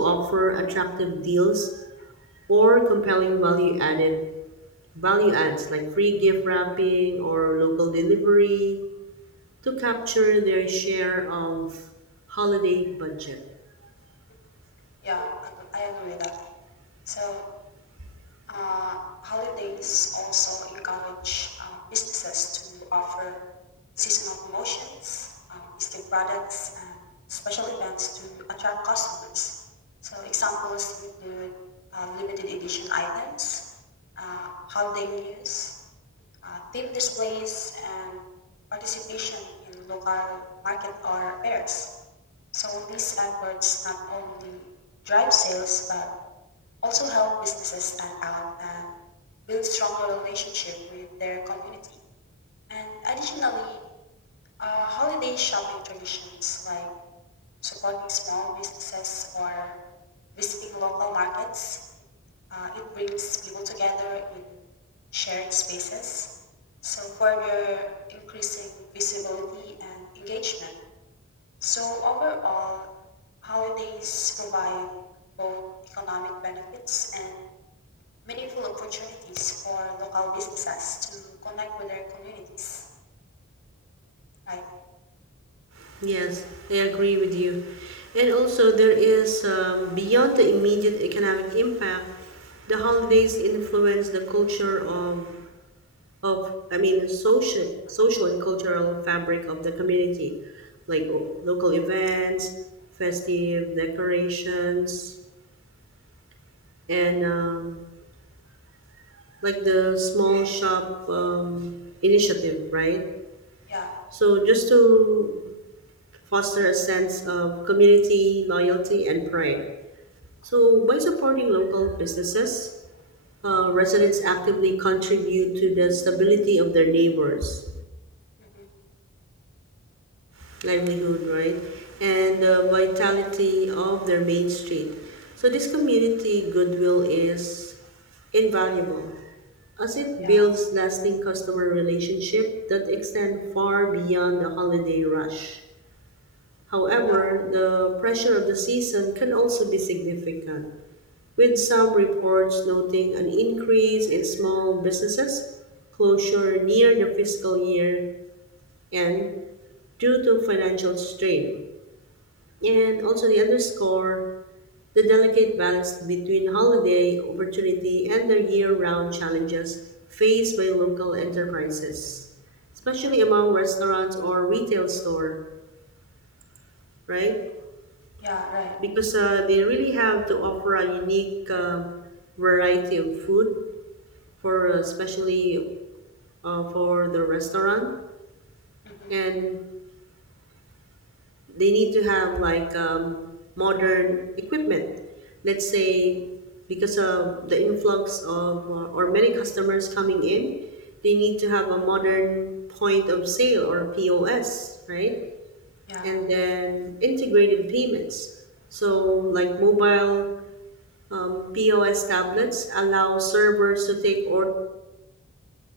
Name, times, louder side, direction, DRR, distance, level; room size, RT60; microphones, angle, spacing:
voice 1, 0.0-1.7 2.5-4.2 4.9-8.8 9.6-11.7 12.3-13.4 85.8-95.4 96.2-96.4 96.7-100.3 100.9-102.5 103.0-105.1 106.9-107.8 109.4-111.7 112.0-113.0 114.2-115.4 116.3-119.6 120.5-122.7 123.4-127.7 130.4-137.7 138.3-139.1 139.8-145.6 146.7-150.7 151.4-155.4 156.0-158.0 158.9-159.3 160.0-161.6 162.6-164.2 164.9-169.7 170.1-172.3 172.9-175.4 177.1-177.3 178.8-181.9 182.4-183.6 184.4-185.6 186.4-187.9 189.1-189.6 191.5-193.2 193.6-194.2 194.5-194.8 195.4-196.2 196.7-200.5 201.0-205.1 206.0-208.3 208.7-210.3 211.1-214.4, right 2 dB, 80° right, 9 dB, 4.6 m, -22 dB
voice 2, 15.0-16.3 17.1-17.4 18.5-23.4 24.0-27.0 27.3-29.5 30.0-31.5 31.9-33.6 34.2-35.7 36.4-38.2 38.7-41.9 42.5-44.7 45.0-46.1 46.8-48.9 49.5-51.8 52.7-53.8 54.6-56.9 57.6-59.8 60.3-61.8 62.5-64.5 65.1-66.3 66.8-70.7 71.6-72.9 73.4-74.9 75.4-75.6 75.9-77.4 78.3-82.9 84.5-84.6 89.7-90.0 113.7-113.9 128.5-128.7 140.2-140.4 147.1-147.3 178.2-178.8 188.8-189.1 205.9-206.1, left 4 dB, 55° left, 6 dB, 5.7 m, -29 dB
26.5 x 18.0 x 9.3 m, 0.97 s
head